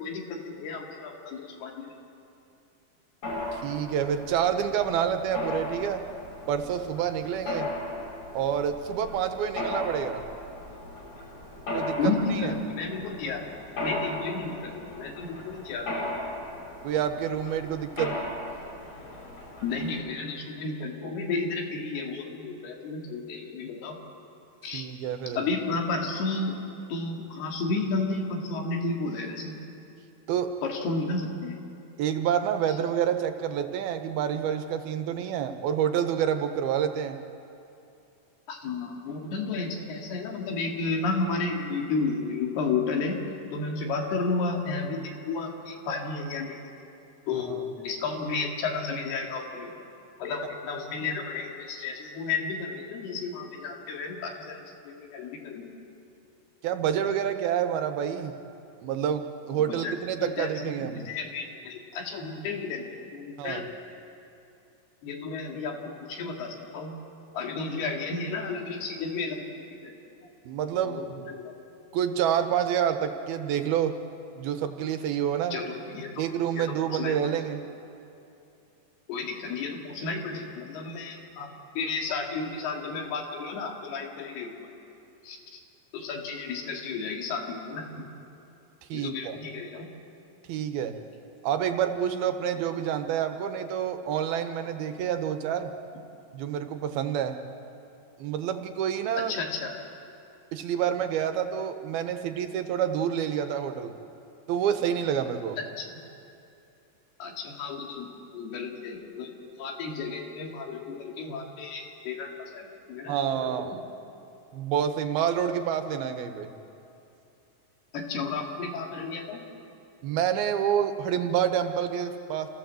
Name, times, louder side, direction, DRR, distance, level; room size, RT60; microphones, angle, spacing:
voice 1, 0.0-1.9 12.0-13.5 13.8-15.9 19.6-24.0 24.6-24.9 25.4-26.6 26.9-29.6 30.6-31.6 38.5-43.2 43.5-46.6 47.3-49.7 50.2-55.8 59.6-59.9 60.2-63.7 65.0-67.0 67.3-69.9 70.6-71.5 75.5-76.3 76.5-77.3 79.1-81.5 81.8-84.7 85.2-85.6 85.9-88.0 88.9-89.9 99.3-99.7 105.8-105.9 107.2-113.8 117.9-119.4, left 4 dB, 85° left, 1 dB, 4.4 m, -32 dB
Mechanisms, 3.2-20.0, left 1 dB, 60° left, 6.8 m, -37 dB
voice 2, 3.5-6.0 6.5-7.7 8.3-10.2 11.7-12.5 16.8-18.2 24.7-25.4 30.3-30.5 32.0-37.2 47.3-47.6 56.6-58.3 58.8-61.1 63.4-63.6 70.5-71.3 71.9-74.0 74.4-75.6 76.2-77.6 88.9-89.4 90.5-91.0 91.4-95.7 96.3-97.4 98.2-99.3 100.5-103.9 104.5-105.6 113.1-113.7 114.5-116.5 120.0-122.5, right 9 dB, 80° right, 7 dB, 2.9 m, -28 dB
29.0 x 15.5 x 7.7 m, 2.7 s
omnidirectional pair, 4.4 m